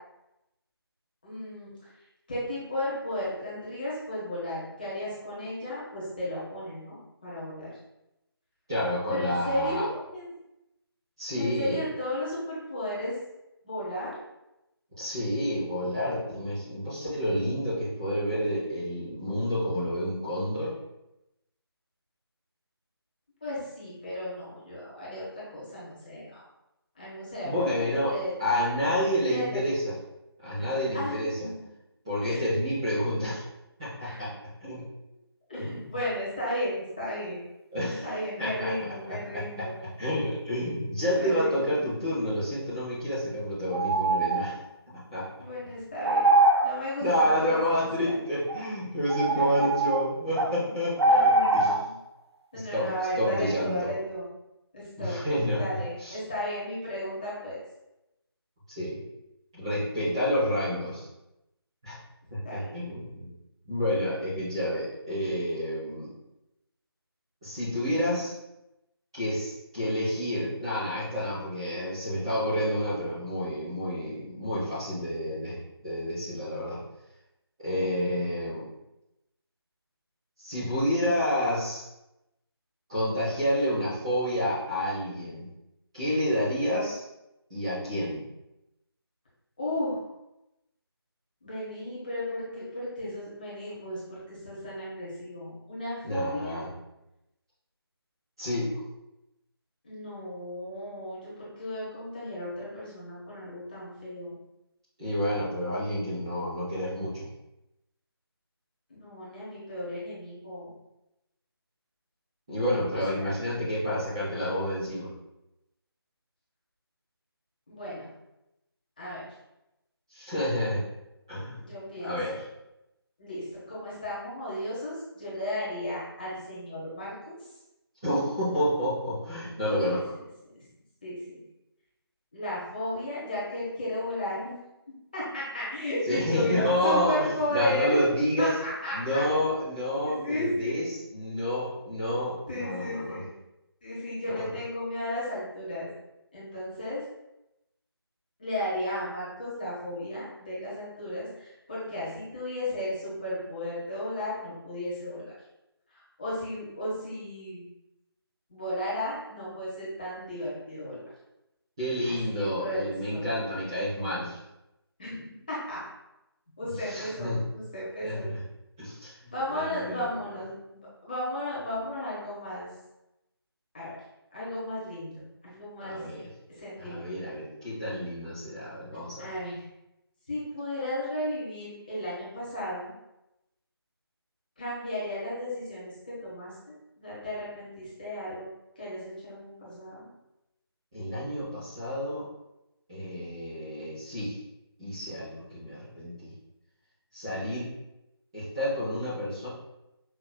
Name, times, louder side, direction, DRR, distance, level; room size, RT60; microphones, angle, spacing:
voice 1, 1.2-1.9 2.3-7.7 9.1-10.3 11.3-13.2 13.6-14.2 23.4-26.5 26.9-28.4 29.3-29.6 30.6-30.7 30.9-31.6 32.2-32.4 34.0-34.2 35.5-37.4 37.8-39.8 41.1-41.8 45.4-48.2 49.2-49.7 50.7-50.8 51.0-51.9 52.5-54.2 54.7-55.2 55.6-57.6 62.4-62.7 89.6-90.0 91.4-96.6 99.8-104.3 108.9-110.7 113.1-113.4 117.7-118.1 119.0-119.2 121.6-122.2 123.2-127.3 129.9-130.0 130.5-130.6 131.0-131.4 132.3-134.5 134.9-138.0 138.4-139.2 139.9-140.8 142.5-143.3 143.8-145.9 146.3-147.0 148.4-155.4 155.9-157.7 158.5-161.0 162.0-163.4 165.0-165.8 166.6-168.4 169.3-172.7 173.7-174.0 174.3-176.0 176.5-177.3 178.9-179.6 180.3-182.9 184.6-188.5 188.8-190.1, left 1 dB, 20° left, -8 dB, 1.0 m, -34 dB
voice 2, 8.7-9.8 11.2-11.9 15.0-20.7 27.4-29.9 30.4-31.5 32.0-33.4 33.8-34.3 34.6-34.9 35.6-35.9 37.7-38.9 39.3-44.6 44.9-45.3 47.0-51.7 52.5-53.9 55.0-56.2 58.7-59.0 59.5-61.1 61.8-61.9 62.3-63.3 63.6-66.1 67.4-68.3 69.1-76.8 77.6-78.7 80.4-81.9 82.9-85.5 85.9-87.0 87.5-88.2 96.0-96.7 98.4-98.9 105.0-107.3 112.5-115.1 120.1-120.9 121.3-121.6 122.0-122.4 128.0-130.2 136.0-138.5 138.9-143.2 144.3-144.4 161.8-164.4 166.7-167.4 168.0-168.4 168.8-170.1 175.8-176.3 176.8-179.3 190.9-192.3 192.9-194.4 194.8-196.3 197.1-197.7 198.3-199.5, equal, 10° right, -15 dB, 0.7 m, -29 dB
sound 1, 36.3-36.4 43.7-44.5 46.0-46.7 48.5-48.6 49.1-50.5 51.0-51.9, right 2 dB, 85° right, 0.4 m, -23 dB
5.7 x 2.9 x 2.2 m, 0.92 s
figure-of-eight pair, 165°, 13 cm